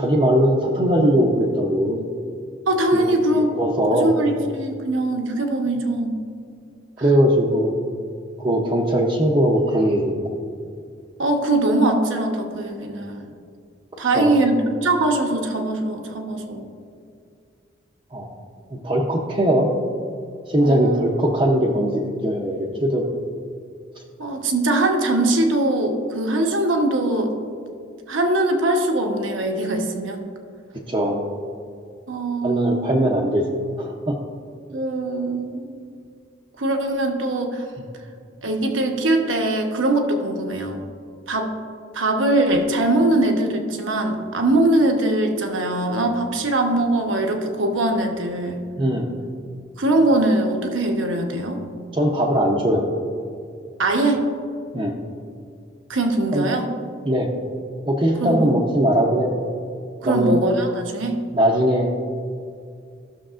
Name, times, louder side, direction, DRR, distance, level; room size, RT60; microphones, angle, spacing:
voice 1, 0.0-2.0 2.9-4.1 7.0-7.7 8.4-10.1 14.1-14.4 18.1-18.3 18.7-19.7 20.5-23.0 30.9-31.2 32.4-33.4 33.8-34.2 48.8-49.1 51.9-52.9 54.7-54.9 56.3-56.5 57.0-57.3 57.9-59.3 60.0-60.4 61.3-61.9, equal, 25° right, -4 dB, 0.6 m, -20 dB
voice 2, 2.7-3.5 3.9-6.2 11.2-13.3 14.0-16.7 20.6-21.0 24.2-27.3 28.1-30.2 32.1-32.9 34.7-35.7 36.6-37.7 38.4-40.8 41.3-41.5 41.9-48.6 49.8-51.6 53.8-54.3 55.9-56.7 58.2-58.5 60.0-61.2, right 2 dB, 75° right, 3 dB, 1.0 m, -21 dB
14.5 x 6.5 x 2.5 m, 2.3 s
head